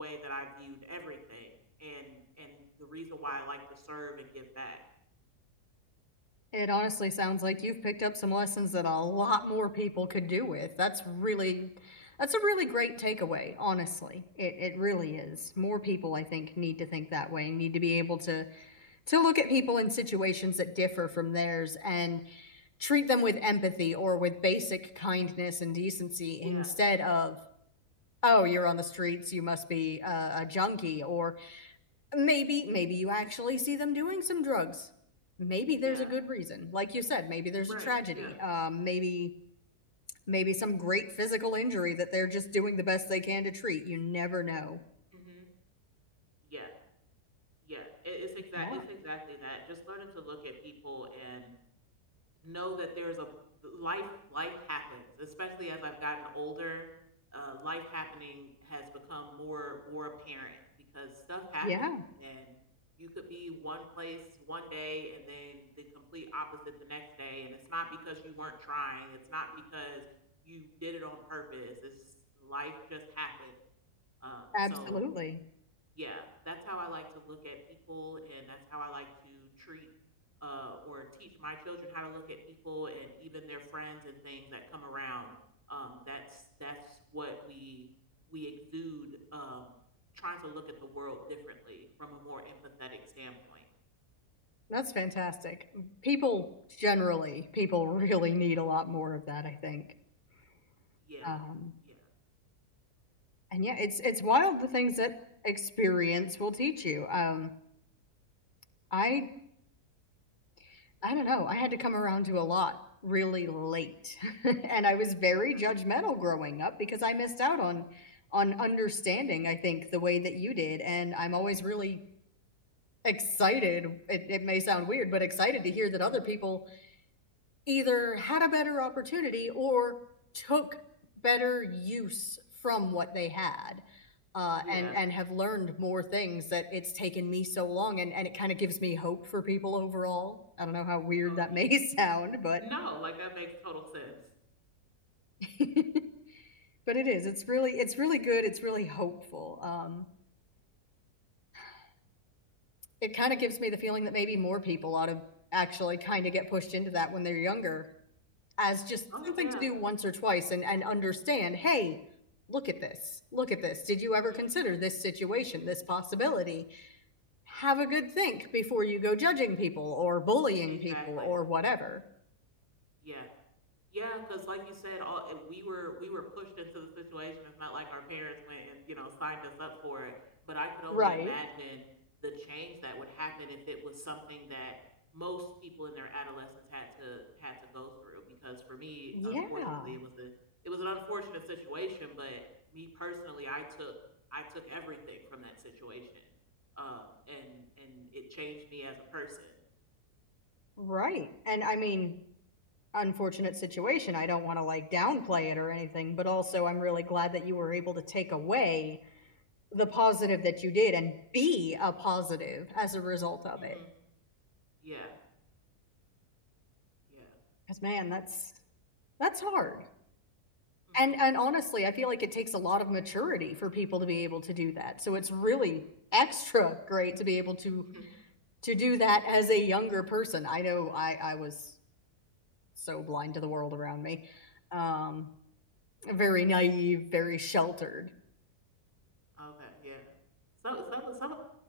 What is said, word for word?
way that I viewed everything, and and the reason why I like to serve and give back. It honestly sounds like you've picked up some lessons that a lot more people could do with. That's really, that's a really great takeaway, honestly. It, it really is. More people, I think, need to think that way, need to be able to, to look at people in situations that differ from theirs and treat them with empathy or with basic kindness and decency, yeah, instead of, oh, you're on the streets, you must be a, a junkie, or maybe, maybe you actually see them doing some drugs. Maybe there's yeah. a good reason. Like you said, maybe there's right. a tragedy. Yeah. Um, maybe maybe some great physical injury that they're just doing the best they can to treat. You never know. Mm-hmm. Yeah. Yeah. It, it's, exactly, yeah. it's exactly that. Just learning to look at people and know that there's a life, life happens, especially as I've gotten older. Uh, life happening has become more, more apparent because stuff happens. Yeah. And you could be one place one day and then the complete opposite the next day. And it's not because you weren't trying. It's not because you did it on purpose. It's life just happened. Um, Absolutely. So, yeah, that's how I like to look at people, and that's how I like to treat uh, or teach my children how to look at people and even their friends and things that come around. Um, that's that's what we we exude. Um, trying to look at the world differently from a more empathetic standpoint. That's fantastic. People generally, people really need a lot more of that, I think. Yeah. Um, yeah. And yeah, it's it's wild the things that experience will teach you. Um, I I don't know. I had to come around to a lot really late, and I was very judgmental growing up because I missed out on on understanding, I think, the way that you did. And I'm always really excited, it, it may sound weird, but excited to hear that other people either had a better opportunity or took better use from what they had, uh, yeah. and, and have learned more things that it's taken me so long. And, and it kind of gives me hope for people overall. I don't know how weird that may sound, but... No, like that makes total sense. But it is. It's really, it's really good. It's really hopeful. Um, it kind of gives me the feeling that maybe more people ought to actually kind of get pushed into that when they're younger, as just oh, something yeah. to do once or twice, and, and understand, hey, look at this. Look at this. Did you ever consider this situation, this possibility? Have a good think before you go judging people or bullying exactly. people or whatever. Yeah. Yeah, because like you said, all, we were we were pushed into the situation. It's not like our parents went and, you know, signed us up for it. But I could only right. imagine the change that would happen if it was something that most people in their adolescence had to had to go through. Because for me, yeah. unfortunately, it was a it was an unfortunate situation. But me personally, I took I took everything from that situation, um, and and it changed me as a person. Right, and I mean. Unfortunate situation. I don't want to like downplay it or anything, but also I'm really glad that you were able to take away the positive that you did and be a positive as a result of it. Yeah. Yeah. Because man, that's that's hard. And and honestly, I feel like it takes a lot of maturity for people to be able to do that. So it's really extra great to be able to to do that as a younger person. I know I, I was so blind to the world around me. Um, very naive, very sheltered. Okay, yeah. So, some, some,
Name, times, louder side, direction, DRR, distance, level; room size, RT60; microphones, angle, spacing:
voice 1, 0.0-1.5 1.8-4.8 26.4-26.7 35.8-36.1 37.7-38.3 45.1-45.5 46.5-46.7 47.7-51.5 52.4-53.3 53.6-56.9 57.3-60.6 60.9-61.9 62.2-62.6 63.0-66.5 66.8-70.0 70.4-71.9 72.4-73.5 74.2-75.0 76.0-77.6 77.9-79.9 80.4-85.4 85.7-87.9 88.3-89.7 90.1-93.6 101.1-101.4 101.8-102.0 115.3-115.4 126.0-126.2 134.6-135.0 141.2-141.4 142.6-144.2 159.1-159.7 164.2-164.5 170.7-171.3 173.0-173.3 173.9-180.1 180.4-181.9 182.2-184.7 185.1-190.3 190.6-192.4 192.7-193.9 194.3-196.2 196.8-199.5 213.6-213.9 214.8-215.1 217.1-217.4 220.9-221.2 227.8-228.1 239.4-240.1 240.6-241.3, equal, 10° right, 6 dB, 4.5 m, -42 dB
voice 2, 6.5-27.4 28.2-31.7 32.1-34.9 35.4-39.3 40.3-44.8 48.6-48.8 61.6-62.0 74.5-75.4 94.7-96.5 96.8-99.9 101.2-101.7 103.5-105.1 105.4-107.5 108.9-109.3 110.6-122.0 123.0-126.9 127.7-129.9 130.3-130.7 131.2-132.4 132.6-134.0 134.3-142.6 145.4-146.0 146.3-146.4 146.9-150.0 151.5-151.8 153.0-155.2 155.5-157.9 158.6-162.0 162.5-166.9 167.5-172.0 180.9-181.3 189.1-189.9 200.8-202.1 202.9-209.0 209.7-213.8 217.7-218.5 219.2-219.8 220.9-225.8 226.1-227.8 228.6-231.7 232.8-235.3 236.0-238.1, left 3 dB, 35° left, 12 dB, 1.2 m, -31 dB
28.5 x 21.5 x 6.4 m, 0.71 s
omnidirectional pair, 1.7 m